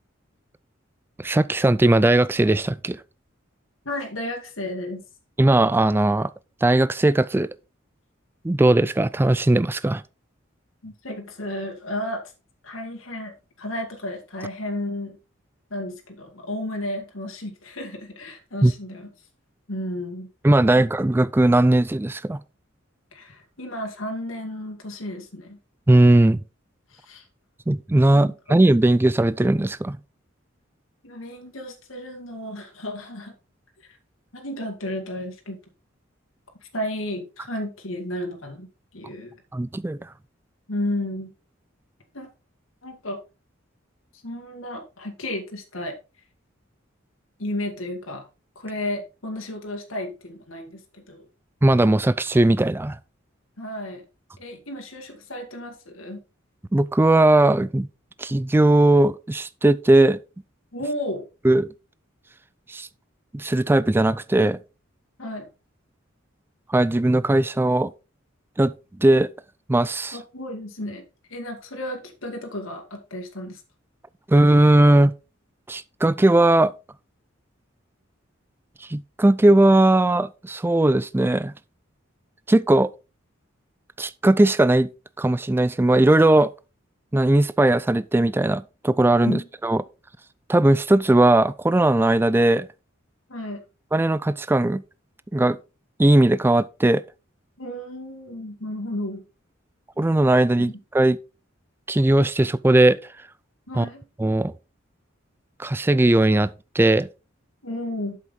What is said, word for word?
さきさんって今大学生でしたっけ？はい、大学生です。今、あの、大学生活どうですか？楽しんでますか？生活は大変、課題とかで大変なんですけど、まあ、おおむね楽しんで楽しんでます。うん。今、大学何年生ですか？今さんねんの年ですね。うん。な、何を勉強されてるんですか？今勉強してるのは何かって言われたらあれですけど、国際関係になるのかなっていう。関係。うん。な、なんか、そんなはっきりとした夢というか、これ、こんな仕事がしたいっていうのはないんですけど、まだ模索中みたいな。はい。え、今就職されてます？僕は起業してて、おおうしするタイプじゃなくて、ー、はい。はい、自分の会社をやってまあ、す。すごいですね。え、なんかそれはきっかけとかがあったりしたんですか？うーん。きっかけは、きっかけは、そうですね。結構、きっかけしかないかもしれないですけど、まあ、いろいろなインスパイアされてみたいなところあるんですけど、多分一つはコロナの間ではい。お金の価値観がいい意味で変わって、おー、なるほど。コロナの間に一回起業してそこで、あはい。の稼ぐようになって、おお、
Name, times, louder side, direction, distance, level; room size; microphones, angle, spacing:
voice 1, 1.2-3.0 5.4-6.3 6.6-7.5 8.4-10.0 18.6-18.7 20.4-22.4 25.9-26.4 27.7-30.0 39.5-40.1 51.6-53.0 56.7-57.9 58.2-60.2 61.4-61.7 62.7-62.9 63.3-64.6 66.7-67.9 68.6-68.7 69.0-69.3 69.7-70.2 74.3-75.1 75.7-76.7 78.8-81.5 82.5-82.9 84.0-84.9 85.2-86.5 87.1-89.8 90.5-92.7 93.9-94.8 95.3-95.6 96.0-97.0 100.0-101.2 101.9-103.0 103.7-103.9 104.2-104.5 105.6-107.1, right 1 dB, 10° right, 0.3 m, -18 dB
voice 2, 3.9-5.0 10.8-12.2 12.6-15.2 15.7-19.1 19.7-20.3 23.1-25.6 26.9-27.2 28.1-28.6 31.0-33.3 34.3-35.6 36.7-39.3 40.7-41.3 42.1-42.3 42.8-43.2 44.2-46.0 47.4-48.2 48.6-51.3 53.6-54.0 54.4-56.2 60.7-61.3 65.2-65.5 70.1-71.0 71.3-73.6 89.2-89.4 93.3-93.6 97.6-99.2 100.6-100.7 103.7-104.0 107.6-108.2, left 1 dB, 80° left, 2.0 m, -33 dB
7.9 x 7.3 x 3.8 m
head